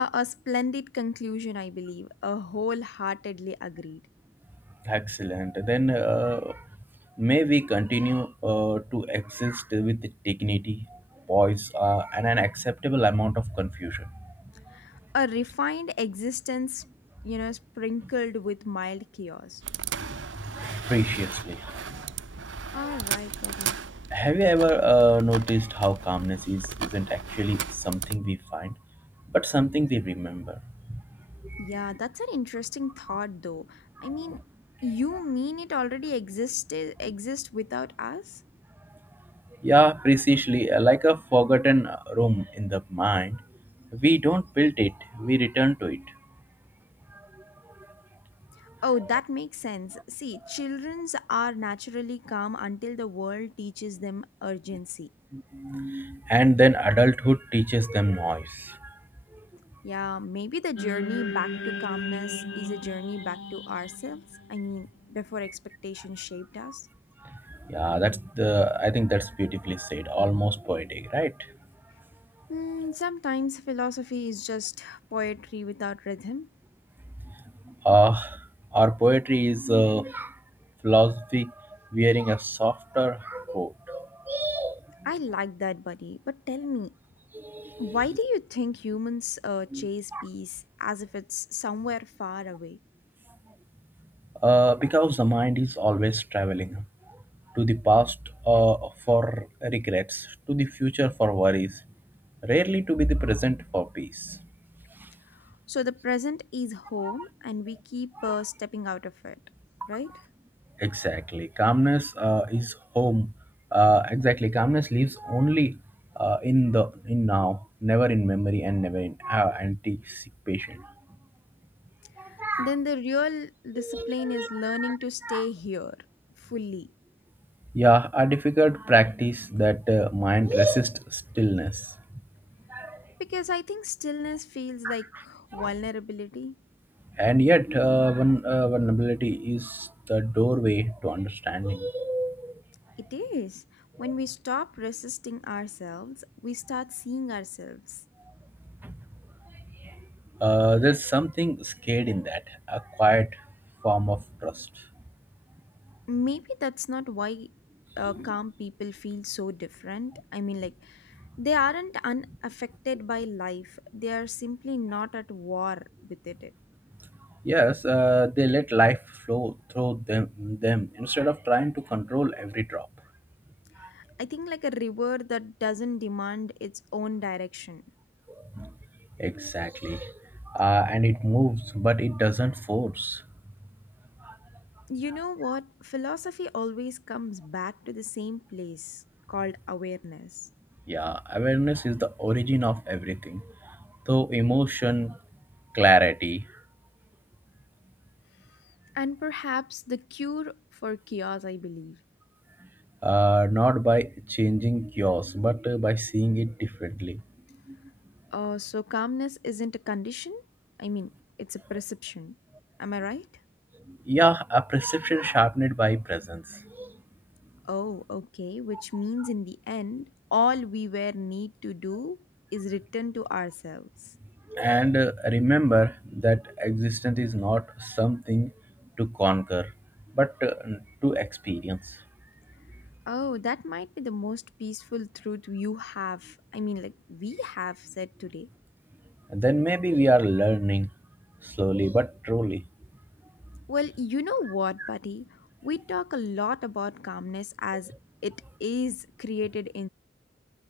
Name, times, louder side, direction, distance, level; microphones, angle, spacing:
voice 1, 0.0-4.0 14.7-16.8 17.2-19.6 22.7-23.8 31.6-34.4 34.8-38.3 48.8-55.1 59.8-64.2 64.5-65.5 65.8-66.8 72.5-76.5 85.0-86.9 87.8-92.8 105.7-109.3 109.9-110.1 122.3-126.0 126.4-126.9 133.2-136.5 143.0-143.6 144.0-147.8 156.1-157.5 158.0-165.8 166.1-166.5 173.9-177.8 184.9-189.0 189.3-190.3 198.9-200.6 200.8-202.0 208.3-210.4 210.8-211.1 211.4-212.3 212.8-213.3 217.7-222.2 222.5-223.9 233.1-238.5 243.7-245.3 245.6-247.9 248.2-249.9, left 5 dB, 60° left, 0.4 m, -31 dB
voice 2, 4.9-6.6 7.2-11.0 11.3-14.1 20.6-21.8 22.7-23.0 24.1-28.7 29.3-30.6 30.9-31.0 31.4-31.8 33.1-33.2 34.0-34.1 39.6-43.4 43.9-46.1 55.3-58.9 65.4-65.5 66.6-66.8 67.3-71.3 77.7-78.4 78.7-80.3 80.8-81.5 81.9-84.8 87.3-88.0 89.7-89.9 90.1-90.2 94.4-96.8 97.5-98.2 98.4-101.8 102.4-104.4 107.0-107.1 108.2-108.3 110.8-113.3 113.7-115.8 116.2-120.9 122.2-122.7 123.8-125.0 125.2-125.5 127.7-131.9 132.7-133.0 134.8-134.9 135.5-135.7 137.2-142.5 144.0-144.1 148.8-148.9 149.8-149.9 150.4-153.3 153.8-154.8 167.4-172.9 173.8-173.9 178.6-178.7 179.2-180.1 180.5-183.2 184.2-184.3 190.9-193.8 194.1-195.2 195.7-196.4 203.0-207.2 207.7-207.8 213.9-216.9 224.5-228.5 229.0-229.7 230.2-232.0 239.3-240.9 241.4-242.6 244.8-244.9, right 1 dB, 10° right, 0.6 m, -24 dB
sound 1, 19.6-28.2, right 6 dB, 80° right, 1.3 m, -35 dB
sound 2, 60.8-65.1, left 4 dB, 85° left, 0.9 m, -35 dB
head